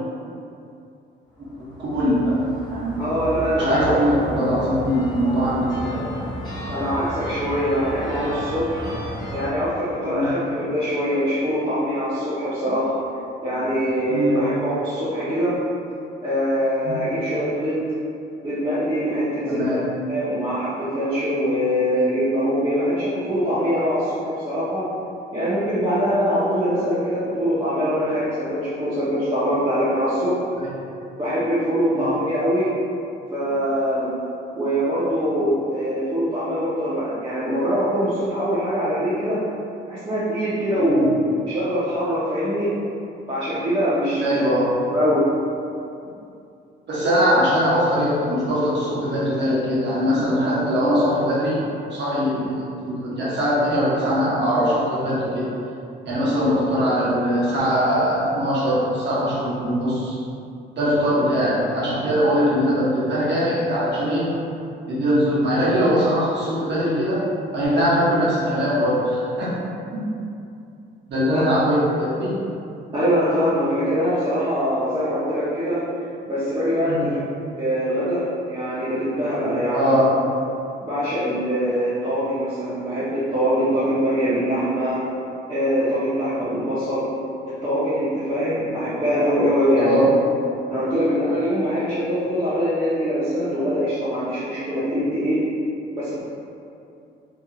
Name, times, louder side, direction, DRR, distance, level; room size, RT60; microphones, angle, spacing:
sound 1, 1.4-9.5, equal, 20° left, 0.8 m, -33 dB
voice 1, 1.8-2.4 2.6-3.0 3.6-6.0 10.0-10.3 14.1-14.4 16.8-16.9 19.5-19.8 22.7-22.9 31.9-32.0 40.7-41.1 44.2-44.7 46.9-55.5 56.0-60.2 60.8-64.3 64.9-67.2 67.5-69.5 71.1-72.4 76.8-77.1 79.7-80.1 86.5-86.6 89.8-90.1 90.9-91.1, equal, 60° right, -8 dB, 1.0 m, -21 dB
voice 2, 3.0-3.9 6.7-8.8 9.3-13.0 13.4-15.6 16.2-17.8 18.4-19.8 20.1-24.9 25.3-30.4 31.2-32.7 33.3-34.1 34.5-39.4 39.9-41.2 41.4-42.7 43.3-44.4 44.9-45.3 72.9-75.8 76.3-77.2 77.6-80.0 80.9-85.0 85.5-87.1 87.4-90.1 90.7-95.5 95.9-96.2, equal, 25° right, -13 dB, 0.7 m, -23 dB
2.9 x 2.6 x 2.3 m, 2.6 s
cardioid pair, 90°, 20 cm